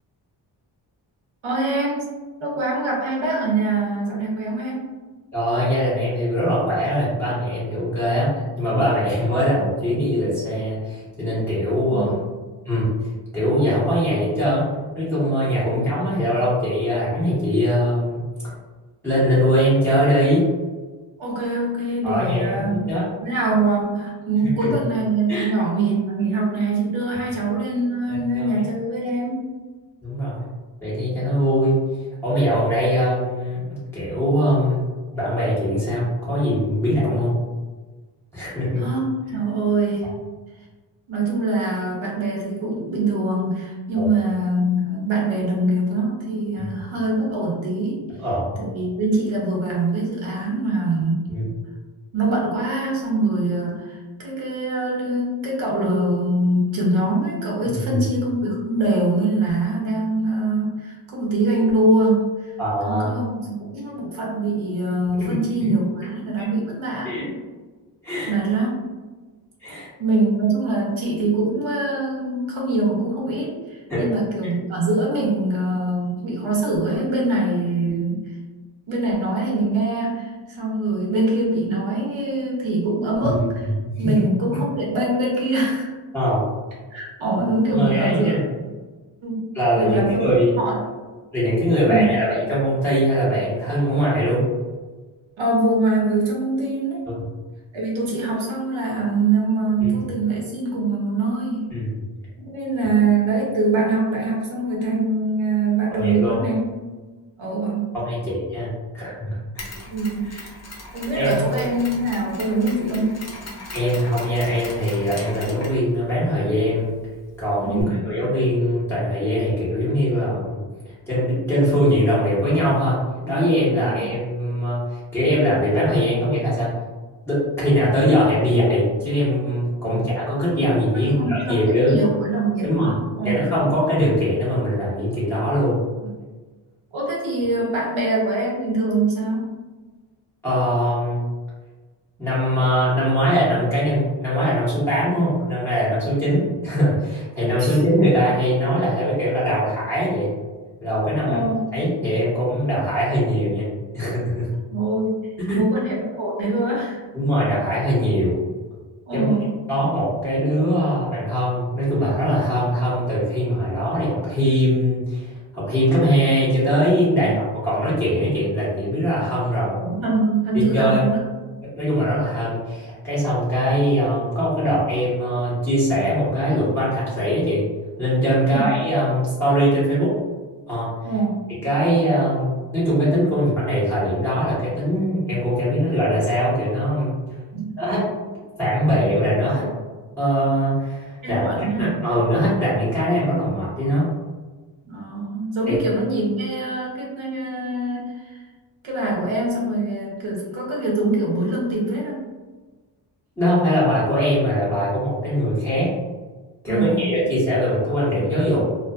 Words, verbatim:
Ôi em, lâu quá không gặp hai bác ở nhà, dạo này khỏe không em? Rồi, gia đình em thì rất là khỏe rồi, ba mẹ em thì ok á. Nhưng mà ba mẹ em mới ra một chuyến đi du lịch xe, cho nên kiểu Ồ, um, ừm, kiểu giờ không có nhà gì hết trơn á. Nói chung ờ, nhà cũng trống á, thì lâu lâu chị ờ, rảnh thì chị ờ, lên lên quê em chơi đi. ok ok, Ở để nhà trống à, chết. bữa nào à, ừ, cuối tuần này bọn nhỏ nghỉ nghỉ học này, chị đưa hai cháu lên, à, lên nhà chơi với em. Đúng rồi, vậy đi cho nó vui. Ủa mà dạo gần đây um, kiểu um, bạn bè chị sao, có gì biến động không? Hơ, trời ơi, nói chung là bạn bè thì cũng bình thường, nhưng Ồ. mà bạn bè đồng nghiệp đó thì Ừ. à, hơi bất ổn tí. Ồ. Tại vì bên chị là vừa vào một cái dự án mà Ừ. nó bận quá, xong rồi ờ, cái cái ờ, cái cậu là trưởng nhóm ấy, cậu ấy Ừ. phân chia công việc không đều nên là đang ờ, có một tí ganh đua. Có cái Ờ. một số bộ phận bị ờ, phân chia nhiều quá nên là đang bị bất mãn, mệt lắm. Mình nói chung là chị thì cũng ờ, không nhiều mà cũng không ít, nhưng mà kiểu ở giữa mình ờ, bị khó xử ấy, bên này bên này nói thì mình nghe, xong rồi bên kia bị nói thì cũng ấm ức, Ừ. mình cũng không tiện bênh bên kia. Ờ. Ồ, giống kiểu Ờ, mình ở gán giữa. vậy. Ừ, là là mình những làm cái người support. là những cái người Ừ. bạn này là bạn trong công ty hay là bạn thân ở ngoài luôn? Ờ, vừa ngoài vừa trong công ty đấy. Ừ. Tại vì tụi chị học xong là mà Ừ. vô tình lại xin cùng vào một nơi, Ừ. nên là đấy, từ bạn học đại học xong rồi thành à, bạn Đồng đồng nghiệp nghiệp luôn luôn. nè. Ồ, Không hay chị nha. ừ. Không biết ở chỗ em em như thế nào, có giống như chị không? em không nha, em thì ờ, em là giáo viên ờ, bán thời gian. Còn những cái Ừ. người giáo viên toàn thời gian thì kiểu giống như là trên trên phương diện đồng nghiệp với nhau thôi. Đối với em là em ờ, kiểu em làm việc bán thời gian, có nghĩa là sao? Tức- khi nào tới giờ thì em đi dạy, chứ em cũng chả có kết giao gì với người Không đó giao nhiều tiếp chứ. nhiều với đồng nghiệp Đúng rồi, đúng thì không? nó không có cái điều kiện để mà mình làm những chuyện đó luôn. Ồ, thế thì bạn bè của em bình thường thì sao? Ờ, năm ờ, năm ngoái là năm cá nhân, năm ngoái là năm số tám đúng không, năm nay là năm số chín. Thì năm số chín người ta hay nói là theo cái kiểu là đào thải á chị. Đầu cái năm đào Ồ, thải thì em cũng đào thải hơi nhiều nha. ôi, mối quan hệ bất ổn đấy cơ á. Đúng rồi, đào thải hơi nhiều. Ồ, Giống như có một cái đứa ờ, bạn thân, nói chung là rất là thân thân từ khi mà hồi đó đi học thêm học thêm cấp hai cho tới đại học mà còn nói chuyện á chị, là chị biết rất là thân rồi. thân thân Đi dữ dằn chơi, luôn á. nói chung là rất là thân. Cái xong cái um, có một cái đợt em ờ, chia sẻ một cái luận văn thạc sĩ á chị, lên trên Ừ. cái um, story trên Facebook. Ờ, Ồ, thì cái um, nói chung cái tính của nhỏ này thời điểm đó là cái tính em cũng chả biết nó gọi là sao, kiểu nó nó thích phản biện, là nó thích ờ, tranh làm luận cái hả? mà ừ nó thích làm những cái đó em rất là mệt với nó. Ờ, giống như Thì kiểu nó nhìn cái cái cái, cái bài của em xong rồi kiểu có có kiểu giống kiểu bới lông tìm vết không? đó không phải là bài của em mà là bài của một cái người khác, kiểu cái chị Ờ. đó chia sẻ về một cái quan điểm giáo dục.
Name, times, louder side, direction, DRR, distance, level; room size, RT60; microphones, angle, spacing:
voice 1, 1.4-2.0 2.4-4.9 11.9-12.3 21.2-22.9 23.2-29.5 38.8-40.2 41.1-48.0 48.6-51.3 52.1-62.5 62.9-67.1 68.3-68.8 70.0-78.3 78.9-83.7 84.0-86.0 86.9-88.3 89.2-89.5 89.7-90.8 91.9-92.1 95.4-97.0 97.7-101.7 102.4-106.7 107.4-107.9 109.9-110.4 110.9-113.2 117.6-118.1 124.0-124.1 129.8-130.0 130.9-133.5 136.0-136.1 136.9-139.5 147.6-147.8 151.2-151.7 154.7-157.0 159.1-159.6 169.8-171.2 178.4-178.7 181.0-181.3 187.5-187.8 191.2-191.9 194.8-198.4 198.8-202.2 206.7-207.1, right 2 dB, 75° right, -3 dB, 0.8 m, -23 dB
voice 2, 5.3-12.1 12.6-12.9 13.3-14.7 14.9-18.2 19.0-20.5 22.0-23.0 24.6-24.8 25.3-25.5 28.1-28.5 30.0-30.4 30.8-31.8 32.2-34.8 35.1-37.4 38.3-38.8 43.9-44.1 46.6-46.7 48.2-48.6 51.3-51.4 57.7-58.0 62.6-63.1 65.1-65.3 65.6-65.7 66.4-66.5 67.0-67.3 68.0-68.3 69.6-69.9 73.9-74.0 74.4-74.5 83.2-83.3 84.0-84.1 86.1-86.4 87.7-88.4 89.5-90.5 91.3-94.4 97.1-97.2 99.8-99.9 101.7-101.9 105.9-106.4 107.9-108.7 108.9-109.3 110.2-110.5 111.2-111.4 113.7-116.9 117.4-120.6 121.1-123.0 123.2-126.7 127.2-132.0 132.6-132.9 133.2-135.8 140.4-141.2 142.2-150.3 150.8-151.4 151.7-153.7 153.9-154.5 155.4-155.6 157.1-158.4 159.1-159.3 159.7-169.8 170.5-171.0 171.6-177.6 178.0-180.1 180.7-180.9 181.6-187.1 187.8-188.1 188.6-189.7 190.2-191.4 191.8-194.1 195.7-195.8 203.4-205.9 206.6-208.7, equal, 5° left, -11 dB, 1.2 m, -21 dB
Mechanisms, 109.6-117.8, left 1 dB, 35° left, 0.6 m, -39 dB
2.5 x 2.4 x 2.3 m, 1.3 s
wide cardioid pair, 140°, 47 cm